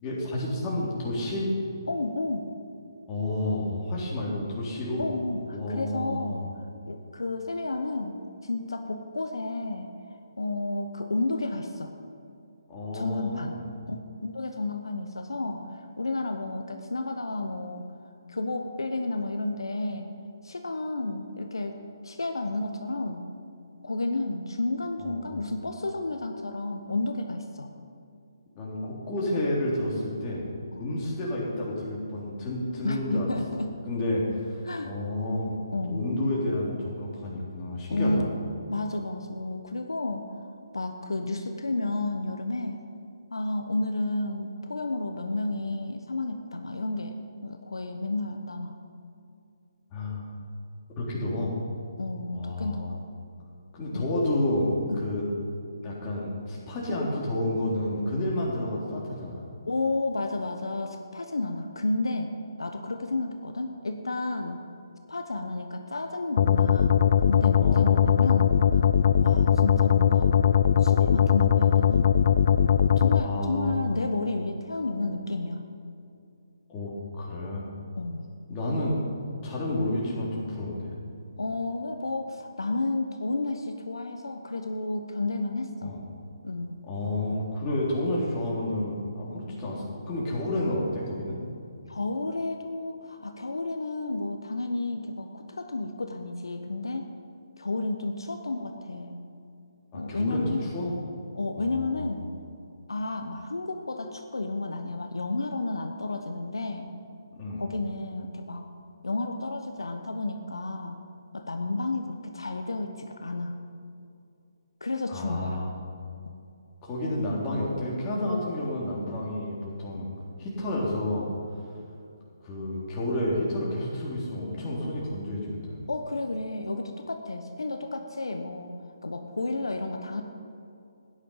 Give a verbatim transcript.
이게 사십삼 도시? 어, 어, 화씨 말고 도시로? 어, 어. 그래서 와, 그 세비야는 진짜 곳곳에 어, 그 온도계가 있어. 전광판. 어, 어, 온도계 전광판이 있어서 우리나라 뭐, 그러니까 지나가다가 뭐, 교보 빌딩이나 뭐 이런데 시간, 이렇게 시계가 있는 것처럼 거기는 중간중간 어. 무슨 버스 정류장처럼 온도계가 있어. 난 곳곳에를 들었을 때 음수대가 있다고 들을 뻔, 듣, 듣는 줄 알았어. 근데, 어, 또 어, 온도에 대한 전광판이 있구나. 신기하다. 어, 맞아, 맞아. 그리고 막 그 뉴스 틀면 여름에 아, 오늘은 폭염으로 몇 명이 사망했다. 막 이런 게 거의 맨날 나와. 아, 그렇게 더워? 어, 덥긴 더워. 와. 근데 더워도 그 약간 습하지 않고 더운 거는 그늘만 들어가도 따뜻하잖아. 오, 맞아, 맞아. 습하진 않아. 근데 나도 그렇게 생각했거든. 일단 습하지 않으니까 짜증은 없다. 근데 문제가 뭐냐면, 와, 진짜 막 숨이 막힌다고 해야 되나? 정말, 정말 아, 내 머리 위에 태양이 있는 느낌이야. 오, 그래. 어, 나는 잘은 모르겠지만 좀 부러운데. 어, 근데 뭐 나는 더운 날씨 좋아해서 그래도 견딜만 했어. 어, 응. 어, 그래. 더운 날씨 좋아하면은 아무렇지도 않았어. 그럼 겨울에는 어때, 거기는? 겨울에도, 아, 겨울에는 뭐 당연히 이렇게 막 코트 같은 거 입고 다니지. 근데 겨울엔 좀 추웠던 것 같아. 아, 어, 겨울엔 또 왜냐면, 추워? 어, 왜냐면은, 아, 막 한국보다 춥고 이런 건 아니야. 막 영하로는 안 떨어지는데, 응. 거기는 이렇게 막 영하로 떨어지지 않다 보니까 막 난방이 그렇게 잘 되어 있지가 않아. 그래서 추운 거야. 아, 거기는 난방이 어때? 캐나다 같은 경우는 난방이 보통 히터여서 그 겨울에 히터를 계속 틀고 있으면 엄청 손이 건조해지거든. 어, 그래, 그래. 여기도 똑같아. 스페인도 똑같이, 뭐, 그뭐 보일러 이런 거 다,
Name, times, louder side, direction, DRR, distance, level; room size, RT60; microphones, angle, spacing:
voice 1, 0.0-1.5 3.1-5.0 5.5-6.5 12.7-13.6 25.0-25.5 28.6-28.8 29.1-30.4 30.8-33.3 33.9-38.3 49.9-50.2 51.0-51.5 52.3-52.9 53.7-55.3 55.8-59.4 67.6-68.1 73.2-73.8 76.7-76.9 77.2-77.7 78.5-79.1 79.4-80.9 85.8-86.0 86.9-91.4 99.9-100.4 100.7-101.0 101.6-101.9 107.3-107.6 115.1-115.7 116.8-120.1 120.4-121.3 122.4-125.9, left 1 dB, 25° left, -5 dB, 3.5 m, -30 dB
voice 2, 1.9-2.5 5.0-6.5 6.9-9.9 10.4-11.9 12.9-13.5 13.9-15.7 16.0-17.9 18.3-20.1 20.4-23.2 23.8-27.7 30.7-30.8 32.8-33.8 34.7-34.9 35.7-36.1 37.9-38.3 38.7-40.3 40.7-42.8 43.3-47.2 47.4-48.8 52.0-53.1 53.9-54.2 54.9-55.1 59.7-64.6 65.1-68.9 69.2-70.3 70.8-72.1 73.0-75.7 77.9-78.3 81.4-85.9 86.4-86.8 91.9-97.1 97.6-99.2 99.9-100.7 101.3-102.3 102.9-106.9 107.5-108.6 109.0-111.0 111.3-113.6 114.8-115.6 125.9-128.7 129.0-130.2, left 2 dB, 85° left, 5 dB, 1.0 m, -31 dB
sound 1, 66.4-73.2, left 8 dB, 45° left, 0.5 m, -20 dB
15.0 x 9.9 x 5.6 m, 2.5 s
figure-of-eight pair, 150°, 2 cm